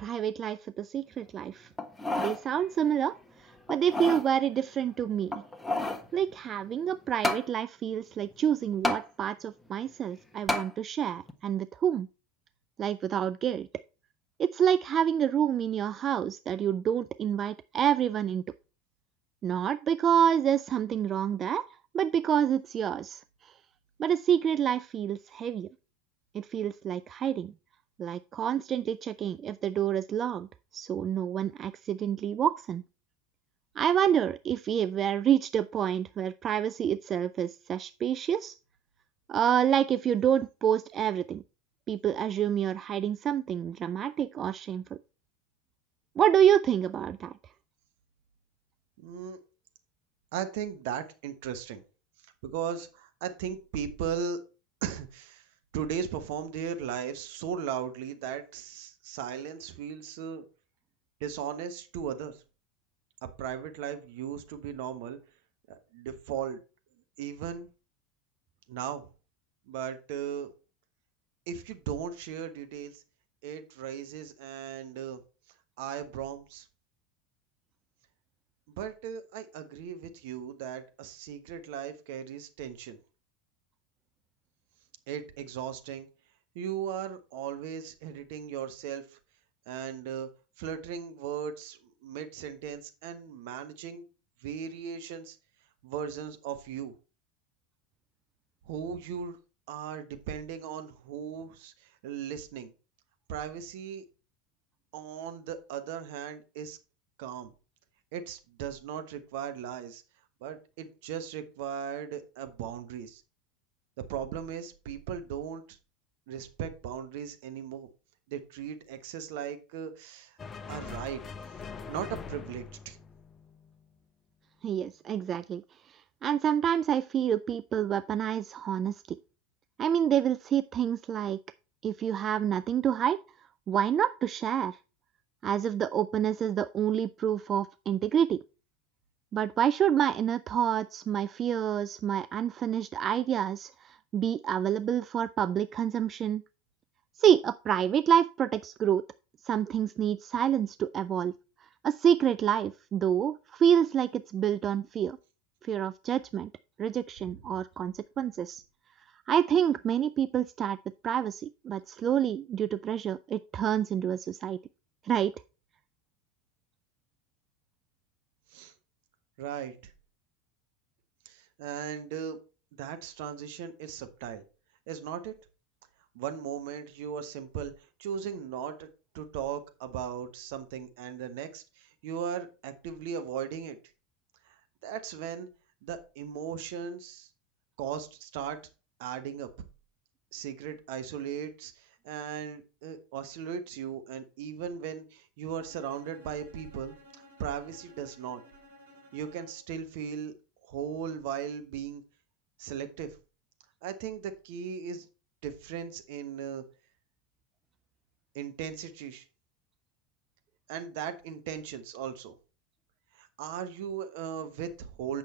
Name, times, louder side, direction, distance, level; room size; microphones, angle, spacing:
voice 1, 0.0-1.7 2.2-5.4 6.1-12.1 12.8-13.7 14.4-18.4 19.4-21.6 21.9-23.5 24.0-25.7 26.3-27.5 28.0-32.8 33.8-38.5 39.3-41.4 41.9-45.0 46.2-47.3 124.6-125.6 125.9-129.2 129.8-131.4 131.8-133.2 133.7-134.8 135.4-138.4 139.3-146.4 147.2-149.0 149.4-151.3 151.8-155.2 155.6-156.5 156.8-158.6 159.3-160.8 161.0-164.6 165.0-165.3, right 9 dB, 35° right, 0.3 m, -28 dB
sound 1, 1.8-2.4 2.9-3.0 3.7-4.3 5.3-6.1 7.2-7.5 8.8-9.0 10.5-10.7 11.3-11.4, left 2 dB, 5° left, 1.2 m, -30 dB
voice 2, 49.0-49.4 50.3-51.8 52.4-54.4 54.8-55.4 55.7-60.4 61.2-62.3 63.2-65.2 65.7-66.6 67.2-67.7 68.7-69.1 69.7-70.5 71.5-73.0 73.4-75.2 75.8-76.6 78.7-83.0 85.1-86.1 86.5-89.0 89.7-90.3 90.6-94.0 94.4-95.4 95.8-96.9 98.7-99.4 99.7-101.7 102.0-102.7 103.3-104.0 104.9-106.8 107.2-107.5 108.1-110.0 110.4-113.2 114.0-115.6 116.3-117.9 118.3-120.3 120.7-121.2 121.9-123.0 157.3-157.4 168.5-168.7 169.4-169.9 171.2-172.4 172.8-174.4 174.9-175.3 176.1-177.7 178.0-178.9 179.1-183.8 184.8-185.5 185.8-187.3 187.8-188.6 189.0-189.5 190.3-197.0 197.4-198.4 199.1-200.3 200.7-202.0 202.6-203.2 203.8-205.0 205.4-206.6 208.3-209.2 210.7-212.3 213.2-215.2, right 8 dB, 60° right, 1.2 m, -37 dB
sound 2, 120.4-123.9, left 5 dB, 25° left, 0.7 m, -43 dB
Bowed string instrument, 195.5-199.8, left 1 dB, 80° right, 2.9 m, -55 dB
8.3 x 6.2 x 4.2 m
figure-of-eight pair, 75°, 0 cm